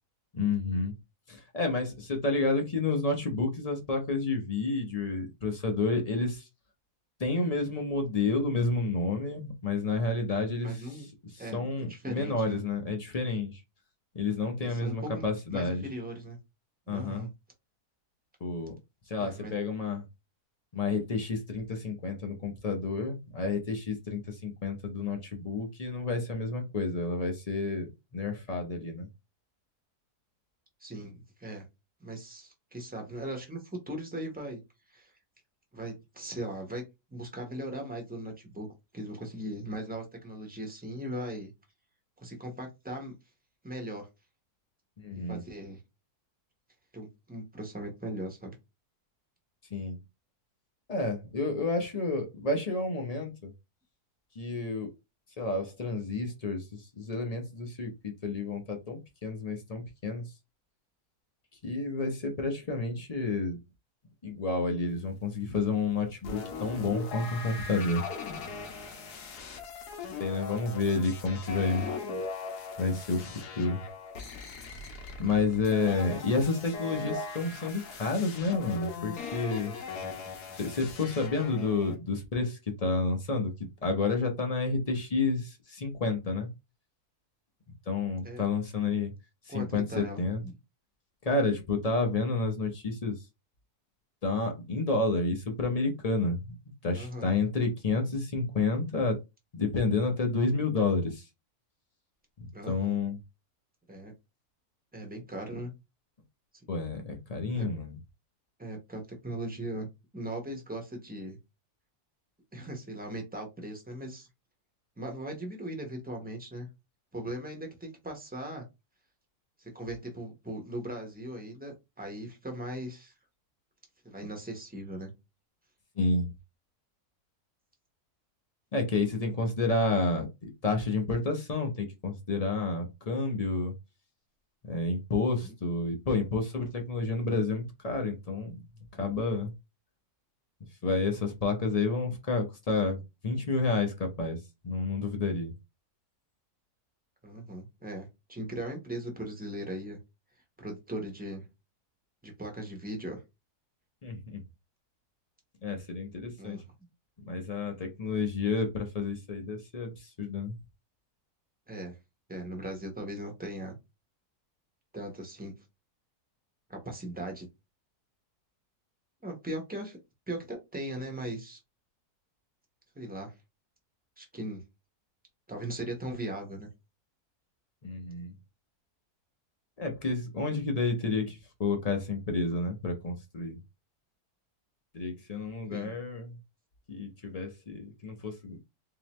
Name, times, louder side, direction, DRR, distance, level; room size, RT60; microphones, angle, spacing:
voice 1, 0.3-0.9 1.3-6.4 7.2-10.7 11.5-13.6 14.1-15.8 16.9-17.3 18.4-18.7 19.1-20.0 20.7-29.1 45.0-45.4 49.7-50.0 50.9-53.5 54.4-54.9 55.4-60.2 61.6-63.6 64.2-68.0 70.2-71.9 72.8-73.8 75.2-79.7 80.5-83.5 83.8-86.5 87.9-89.1 89.5-90.4 91.2-93.2 94.2-96.4 96.8-99.2 99.5-101.2 102.4-103.2 106.7-108.0 126.0-126.3 128.7-130.3 130.6-133.7 134.7-138.6 138.9-139.5 140.8-144.4 144.6-145.5 154.0-154.4 155.6-156.6 157.2-160.6 177.8-178.3 179.8-183.6 184.9-186.3 186.9-188.6, left 3 dB, 40° left, 3 dB, 0.5 m, -30 dB
voice 2, 10.6-11.1 11.4-12.6 14.6-15.2 15.5-16.4 16.9-17.3 19.2-19.5 30.8-31.6 32.0-34.6 34.9-35.1 35.7-36.8 37.1-38.7 38.9-41.5 42.2-43.1 43.6-44.1 45.3-45.8 46.9-48.6 72.0-72.2 76.4-76.5 88.2-88.4 89.5-90.5 96.9-97.3 102.5-103.0 103.9-104.1 104.9-105.7 107.5-107.7 108.6-109.9 110.1-111.4 112.5-114.3 115.0-116.7 117.1-118.6 119.6-123.1 124.0-125.1 135.4-135.5 147.2-150.0 150.6-151.5 152.2-153.2 156.4-156.9 161.7-162.0 162.3-163.8 164.9-165.5 166.7-167.5 169.2-170.0 170.3-171.6 172.9-173.3 174.2-174.6 175.5-176.7 185.7-185.9, right 1 dB, 5° right, 2 dB, 0.9 m, -39 dB
sound 1, 66.2-82.0, left 4 dB, 90° left, 1.4 m, -39 dB
3.8 x 2.9 x 3.0 m, 0.23 s
omnidirectional pair, 1.6 m